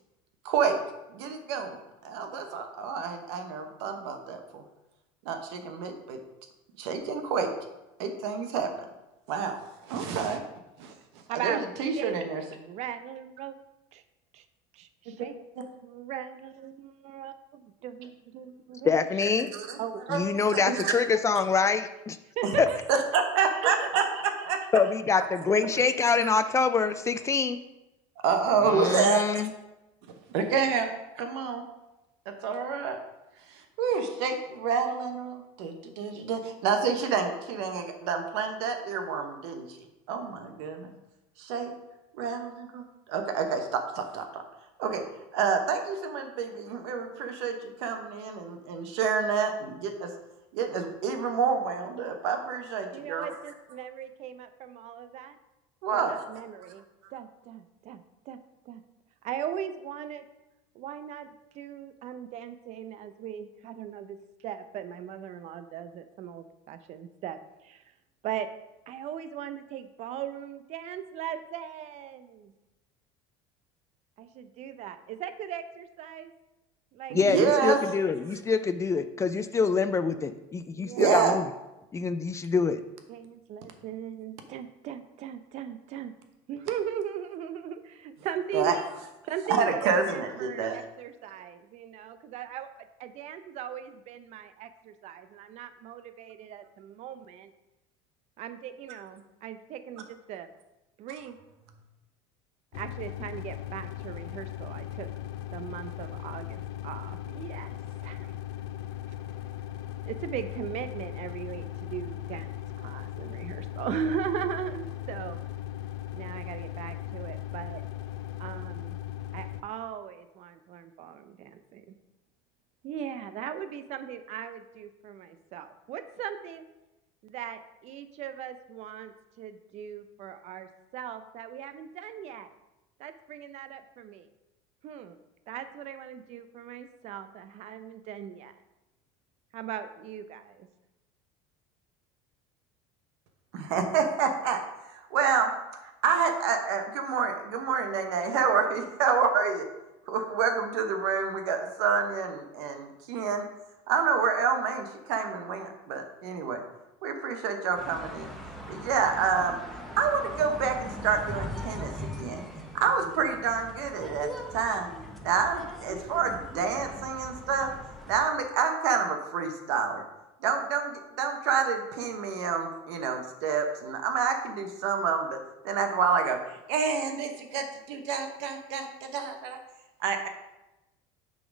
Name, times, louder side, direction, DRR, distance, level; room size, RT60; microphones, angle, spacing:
voice 1, 0.4-0.8 1.1-1.8 2.0-4.6 5.2-6.2 6.8-7.5 8.0-8.7 9.3-9.6 9.9-10.4 10.8-10.9 11.4-12.4 19.4-19.8 20.1-20.2 20.5-20.9 22.4-22.5 22.9-24.6 28.2-29.5 30.3-30.9 31.2-31.6 32.3-33.0 33.5-39.8 40.1-40.9 41.4-41.7 42.1-44.4 44.8-45.0 45.3-50.1 50.5-53.3 55.8-56.2 77.1-77.8 81.0-81.4 88.5-88.8 89.5-90.8 143.5-144.6 144.9-145.5 145.8-149.6 150.1-153.5 153.9-156.6 157.0-158.3 158.7-159.6 160.0-162.4 162.7-164.9 165.2-167.7 168.1-170.0 170.4-175.4 175.6-179.6 180.0-180.3, right 6 dB, 85° right, 6 dB, 1.0 m, -28 dB
voice 2, 11.3-11.6 12.0-12.2 12.6-13.6 13.9-14.0 14.3-14.4 14.7-15.4 15.8-19.0 19.8-20.0 22.4-23.4 52.9-55.4 55.9-56.8 57.1-58.8 59.2-60.3 60.7-67.8 68.2-68.5 68.9-72.5 74.2-76.3 76.9-77.2 80.8-81.4 83.1-86.1 86.5-88.8 89.3-97.5 98.4-100.5 101.0-101.4 102.7-105.1 105.5-107.7 108.0-108.3 110.1-112.5 112.8-115.4 116.1-117.8 118.4-119.0 119.3-121.9 122.8-126.7 127.2-132.5 133.0-134.3 134.8-135.2 135.5-138.6 139.5-140.7, right 9 dB, 55° right, 11 dB, 0.6 m, -38 dB
voice 3, 18.8-19.5 20.1-22.2 22.6-22.7 24.7-27.6 28.6-29.5 77.1-81.4 81.9-82.8, left 5 dB, 20° left, 11 dB, 0.4 m, -25 dB
sound 1, 102.7-119.6, left 13 dB, 85° left, 0.5 m, -38 dB
sound 2, 157.8-168.2, left 1 dB, ahead, 1.1 m, -41 dB
6.7 x 3.9 x 5.1 m, 0.99 s
supercardioid pair, 105°, 14 cm